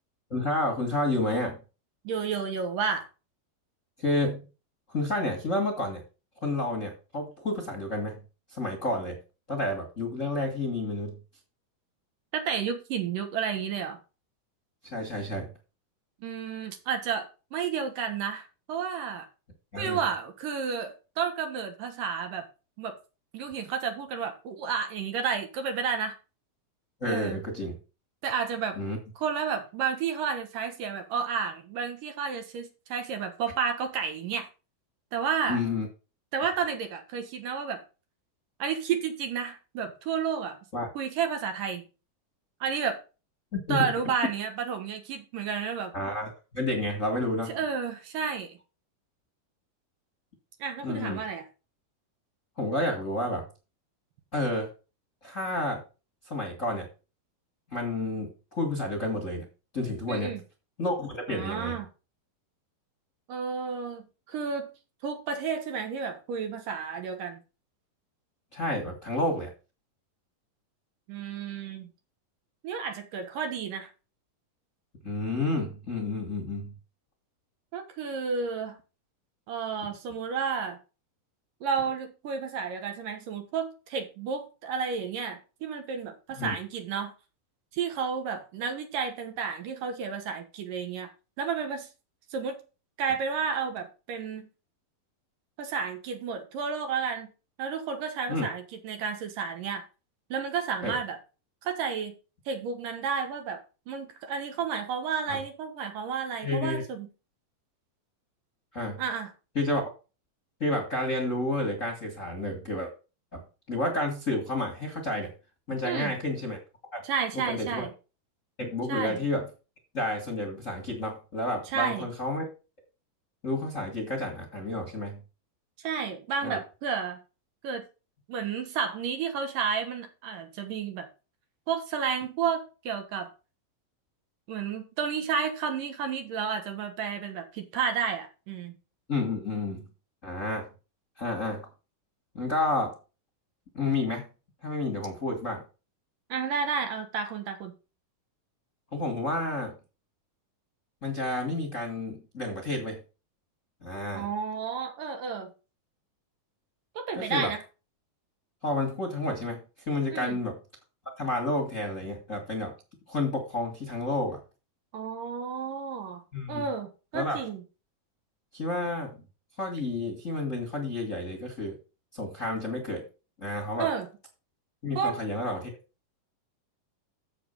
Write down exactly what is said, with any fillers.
คุณข้าวคุณข้าวอยู่ไหมอ่ะอยู่อยู่อยู่ว่าคือคุณข้าวเนี่ยคิดว่าเมื่อก่อนเนี่ยคนเราเนี่ยเขาพูดภาษาเดียวกันไหมสมัยก่อนเลยตั้งแต่แบบยุคแรกๆที่มีมนุษย์ตั้งแต่ยุคหินยุคอะไรอย่างนี้เลยเหรอใช่ใช่ใช่อืมอาจจะไม่เดียวกันนะเพราะว่าไม่รู้อ่ะอ่าคือต้นกำเนิดภาษาแบบแบบยุคหินเขาจะพูดกันว่าอุอะอย่างนี้ก็ได้ก็เป็นไปได้นะเออเออก็จริงแต่อาจจะแบบอืมคนละแบบบางที่เขาอาจจะใช้เสียงแบบออ่างบางที่เขาอาจจะใช้ใช้เสียงแบบปอปลาก็ไก่อย่างเงี้ยแต่ว่าอืมแต่ว่าตอนเด็กๆอ่ะเคยคิดนะว่าแบบอันนี้คิดจริงๆนะแบบทั่วโลกอ่ะว่าคุยแค่ภาษาไทยอันนี้แบบตอนอนุบาลเนี้ยประถมเนี้ยคิดเหมือนกันนะแบบอ่าเป็นเด็กไงเราไม่รู้เนาะเออใช่อ่ะแล้วคุณจะอืมอืมถามว่าอะไรอ่ะผมก็อยากรู้ว่าแบบเออถ้าสมัยก่อนเนี่ยมันพูดภาษาเดียวกันหมดเลยเนี่ยจนถึงทุกวันเนี่ยอืมอืมโลกมันจะเปอ๋อลี่ยนไปยังไงเออคือทุกประเทศใช่ไหมที่แบบคุยภาษาเดียวกันใช่แบบทั้งโลกเลยอะอืมเนี่ยอาจจะเกิดข้อดีนะอืมอืมอืมอืมอืมก็คือเออสมมุติว่าเราคุยภาษาเดียวกันใช่ไหมสมมติพวกเท็กบุ๊กอะไรอย่างเงี้ยที่มันเป็นแบบภาษาอังกฤษเนาะที่เขาแบบนักวิจัยต่างๆที่เขาเขียนภาษาอังกฤษอะไรเงี้ยแล้วมันเป็นภาษสมมติกลายเป็นว่าเอาแบบเป็นภาษาอังกฤษหมดทั่วโลกแล้วกันแล้วทุกคนก็ใช้ภาษาอังกอืมฤษในการสื่อสารเงี้ยแล้วมันก็สาเออมารถแบบเข้าใจเทคบุ๊กนั้นได้ว่าแบบมันอันนี้เขาหมายความว่าอะไรนี่เขาหมายความว่าอะไรเพคือ ราะว่าสมอ่าอ่ะอ่ะคือจะบอกคือแบบการเรียนรู้หรือการสื่อสารเนี่ยคือแบบแบบหรือว่าการสื่อความหมายให้เข้าใจเนี่ยมันจะอืมง่ายขึ้นใช่ไหมเพราะว่าใช่มันใช่ใช่เป็นพวกเท็กบุ๊กหใช่รืออะไรที่แบบจ่ายส่วนใหญ่เป็นภาษาอังกฤษเนาะแล้วแบบใช่ บางคนเขาไม่รู้ภาษาอังกฤษก็จะอ่านอ่านไม่ออกใช่ไหมใช่บางแบบอ่าเผื่อเกิดเหมือนศัพท์นี้ที่เขาใช้มันอาจจะมีแบบพวกแสแลงพวกเกี่ยวกับเหมือนตรงนี้ใช้คำนี้คำนี้เราอาจจะมาแปลเป็นแบบผิดพลาดได้อ่ะอืมอืมอืมอืมอ่าอ่าอ่ามันก็มีอีกไหมถ้าไม่มีเดี๋ยวผมพูดบ้างอ่ะได้ได้เอาตาคุณตาคุณของผมผมว่ามันจะไม่มีการแบ่งประเทศไว้ยอ่าอ๋อเออเออก็เป็นก็คือแบบ ไปได้นะพอมันพูดทั้งหมดใช่ไหมคือมันจะอืมกลายเป็นแบบรัฐบาลโลกแทนอะไรเงี้ยแบบเป็นแบบคนปกครองที่ทั้งโลกอ่ะอ๋ออืเออมแล้วแบบก็จริงคิดว่าข้อดีที่มันเป็นข้อดีใหญ่ๆเลยก็คือสงครามจะไม่เกิดนะเพราะเออแบบมีเพราะ ความขัดแย้งระหว่างประเทศ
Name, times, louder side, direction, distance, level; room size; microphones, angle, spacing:
voice 1, 0.3-1.6 4.0-4.4 4.9-6.0 6.4-8.2 8.5-9.2 9.5-11.1 14.8-15.5 19.7-20.0 27.0-27.8 28.8-29.0 35.5-35.9 40.7-40.9 43.7-44.1 45.9-47.6 50.8-51.2 52.6-53.5 54.3-54.7 55.2-55.8 56.2-56.9 57.7-59.5 59.7-60.3 60.8-61.8 68.5-69.5 75.0-76.7 86.4-86.5 98.3-98.5 100.8-101.0 105.3-105.4 106.4-106.8 108.7-109.0 109.5-109.9 110.6-112.9 113.3-115.3 115.7-116.6 116.9-117.0 117.3-117.8 118.6-119.5 119.9-122.5 123.4-125.2 126.4-126.6 139.1-139.9 140.2-140.6 141.2-141.7 142.3-142.9 143.7-144.3 144.6-145.6 148.9-149.7 151.0-153.0 153.8-154.3 157.2-157.5 158.6-160.6 161.2-162.7 163.1-164.4 166.3-166.7 167.1-167.5 168.5-169.2 169.6-171.8 172.1-173.0 173.4-173.9 174.8-175.7, left 2 dB, 30° left, 1.5 m, -30 dB
voice 2, 2.0-3.1 12.3-14.0 16.2-19.3 19.8-22.4 22.8-23.0 23.3-26.1 27.0-27.4 28.2-28.8 29.2-34.5 35.1-35.6 36.3-37.8 38.6-40.6 41.0-41.8 42.6-43.0 43.7-45.9 47.5-48.6 50.6-51.4 60.1-60.4 61.3-61.9 63.3-64.7 65.0-67.4 71.1-71.9 72.6-73.9 77.7-78.8 79.5-80.8 81.6-87.1 87.7-91.1 91.4-91.9 92.3-92.6 93.0-94.5 95.6-97.3 97.6-99.8 100.3-101.2 101.6-102.2 102.5-103.6 103.9-107.1 109.0-109.3 115.8-116.1 117.0-117.9 118.9-119.2 121.7-122.0 125.8-127.2 127.6-127.8 128.3-131.1 131.7-133.3 134.5-138.7 146.3-147.7 154.1-155.5 157.0-157.6 160.1-160.4 164.9-167.6 173.8-174.1 175.0-175.2, right 6 dB, 75° right, 2.9 m, -31 dB
7.4 x 6.6 x 5.4 m
omnidirectional pair, 4.0 m